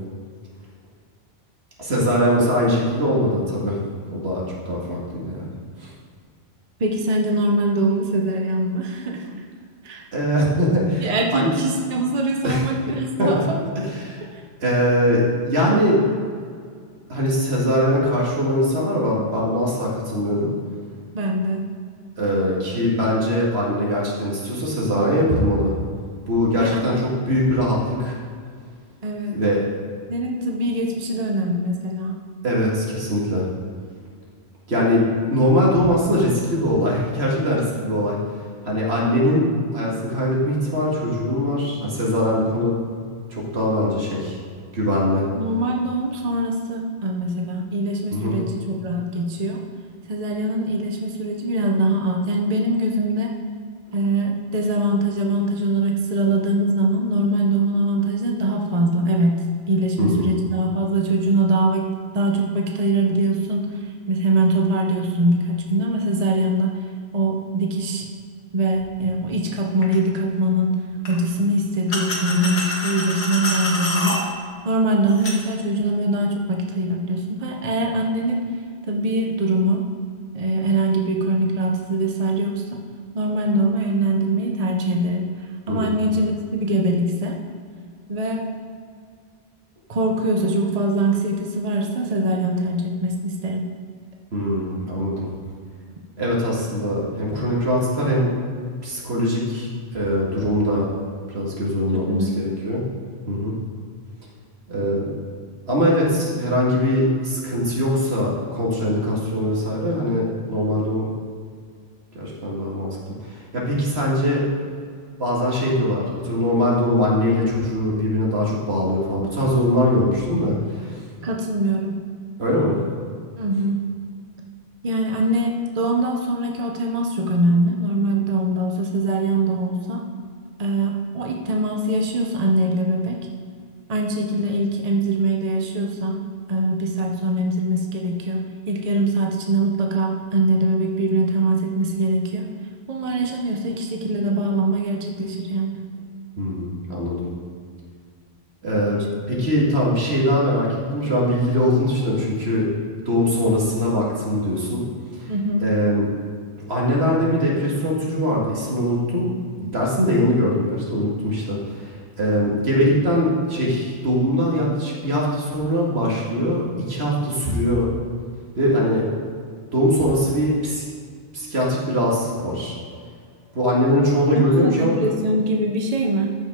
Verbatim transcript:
Sezarya'mız aynı şekilde olmadı tabii. O daha çok daha farklıydı yani. Peki sence normal doğum mu sezaryen mi? Bir erkek kişisine bu soruyu sormak lazım. Ee, yani hani sezaryene karşı olan insanlar var. Ben buna asla katılmıyorum. Ben de. Ee, ki bence anne gerçekten istiyorsa sezaryen yapılmalı. Bu gerçekten çok büyük bir rahatlık. Evet. Ve evet, tıbbi geçmişi de önemli mesela. Evet, kesinlikle. Yani normal doğum aslında riskli bir olay. Gerçekten riskli bir olay. Hani annenin hayatını kaybetme ihtimali, çocuğun var. Yani sezaryen bu konu çok daha bence şey, güvenli. Normal doğum sonrası mesela iyileşme süreci Hı. çok rahat geçiyor. Sezaryenin iyileşme süreci biraz daha az. Yani benim gözümde e, dezavantaj, avantaj olarak sıraladığımız zaman normal doğumun avantajları daha fazla. Evet, iyileşme Hı. süreci daha fazla. Çocuğuna daha daha çok vakit ayırabiliyorsun. Mesela hemen toparlıyorsun birkaç günde ama sezaryende o dikiş ve e, o iç katmanı, yedi katmanın acısını hissediyorsun. Normal doğumda mesela çocuğuna böyle daha çok vakit ayırabiliyorsun. Eğer annenin tabii durumu e, herhangi bir kronik rahatsızlığı vesaire yoksa normal doğuma yönlendirmeyi tercih ederim. Ama anne için riskli bir gebelikse ve korkuyorsa, çok fazla anksiyetesi varsa sezaryen tercih etmesini isterim. Hmm, anladım. Evet, aslında hem kronik rahatsızlıklar hem psikolojik e, durumda biraz göz önünde olması gerekiyor. Hı hı. E, ama evet, herhangi bir sıkıntı yoksa, kontraindikasyon vesaire, hani normal doğum gerçekten daha mantıklı. Ya peki sence bazen şey diyorlar, normal doğum anneyle çocuğu birbirine daha çok bağlıyor falan. Bu tarz yorumlar görmüştüm de. Katılmıyorum. Öyle mi? Hı hı. Yani anne doğumdan sonraki o temas çok önemli. Normal doğumda olsa, sezaryen de olsa e, o ilk teması yaşıyorsa anneyle bebek. Aynı şekilde ilk emzirmeyi de yaşıyorsa e, bir saat sonra emzirmesi gerekiyor. İlk yarım saat içinde mutlaka anneyle bebek birbirine temas etmesi gerekiyor. Bunlar yaşanıyorsa iki şekilde de bağlanma gerçekleşir yani. Hmm, anladım. Ee, peki tam bir şey daha merak ettim. Şu an bilgili olduğunu düşünüyorum çünkü doğum sonrasına baktım diyorsun. Hı hı. Ee, annelerde bir depresyon türü vardı, ismini unuttum. Dersinde yeni gördüm, derste unuttum işte. Ee, gebelikten, şey, doğumdan yaklaşık bir hafta sonra başlıyor, iki hafta sürüyor. Ve hani doğum sonrası bir psik, psikiyatrik bir rahatsızlık var. Bu annelerin çoğunda görülmüş ama... Depresyon gibi bir şey mi?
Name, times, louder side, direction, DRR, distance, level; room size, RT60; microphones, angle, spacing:
voice 1, 1.8-3.8 4.1-5.5 5.8-5.9 10.1-11.5 12.4-12.6 13.2-13.3 13.9-14.2 14.6-16.0 17.1-20.5 22.2-25.7 26.3-28.2 29.3-29.6 32.4-33.4 34.7-38.2 38.6-42.7 43.3-44.4 44.7-45.2 48.1-48.4 60.0-60.3 85.7-86.0 94.3-95.3 96.2-98.3 98.8-100.9 101.3-102.8 103.3-103.5 104.7-105.1 105.7-111.1 112.1-113.0 113.3-114.5 115.2-120.9 122.4-122.8 146.4-147.3 148.6-149.0 149.3-152.7 153.1-154.8 155.2-155.3 155.6-156.1 156.7-159.3 159.6-167.9 168.6-169.1 169.7-170.8 171.3-172.7 173.5-175.0, equal, 80° right, -4 dB, 2.2 m, -21 dB
voice 2, 6.8-9.4 9.8-10.0 11.0-13.9 21.1-21.7 26.6-27.2 29.0-29.4 30.1-32.2 45.3-49.6 50.1-53.3 53.9-59.4 59.7-61.9 62.1-63.7 64.1-66.7 67.1-68.1 68.5-70.8 71.1-74.2 74.6-78.4 78.9-79.8 80.3-82.8 83.1-85.3 85.7-87.4 88.1-88.4 89.9-93.6 101.9-102.6 121.2-122.0 123.4-123.8 124.8-130.0 130.6-133.1 133.9-136.2 136.5-142.5 142.9-145.8 155.3-155.7 174.3-176.3, right 1 dB, 40° right, 1 dB, 0.8 m, -22 dB
sound 1, 69.8-69.9 71.0-71.2 71.9-74.2 75.1-75.4, left 1 dB, 85° left, 1.8 m, -27 dB
13.5 x 5.6 x 3.7 m, 2.1 s
omnidirectional pair, 1.1 m